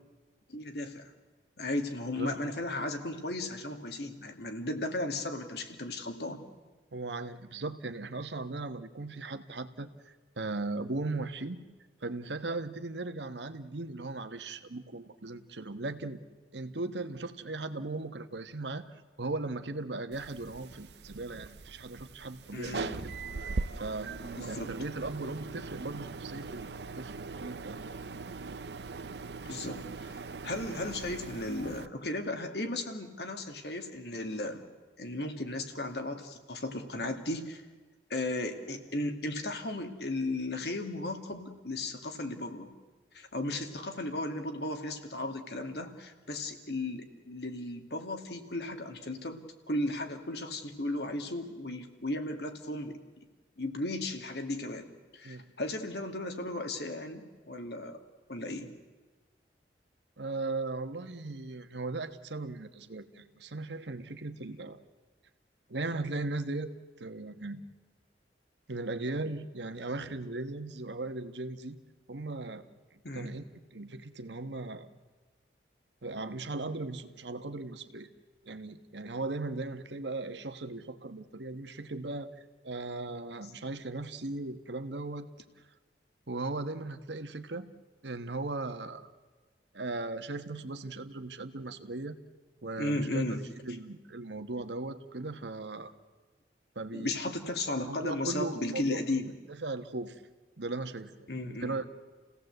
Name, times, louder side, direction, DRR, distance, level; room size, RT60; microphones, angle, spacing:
voice 1, 0.5-1.1 1.6-6.4 22.5-23.0 24.2-24.7 29.4-34.6 35.0-37.6 38.1-42.7 43.1-49.4 49.7-53.0 53.6-54.9 55.1-58.0 58.3-58.7 73.0-73.3 92.8-93.4 96.9-99.3 101.3-101.8, left 2 dB, 65° left, 5 dB, 2.3 m, -35 dB
voice 2, 6.9-11.6 12.0-16.2 16.5-23.1 23.7-26.7 27.0-27.9 55.2-55.5 60.2-64.8 65.7-67.6 68.7-71.8 72.1-72.7 72.9-73.4 73.7-74.9 76.0-78.1 78.4-82.4 82.6-85.3 86.3-87.7 88.0-89.1 89.7-92.2 92.6-93.2 93.6-95.9 96.7-97.2 97.8-99.0 99.6-100.2 100.6-101.9, right 2 dB, 90° right, 8 dB, 1.4 m, -38 dB
sound 1, 20.1-31.9, right 4 dB, 75° right, 0.7 m, -40 dB
29.0 x 17.0 x 8.0 m, 1.4 s
head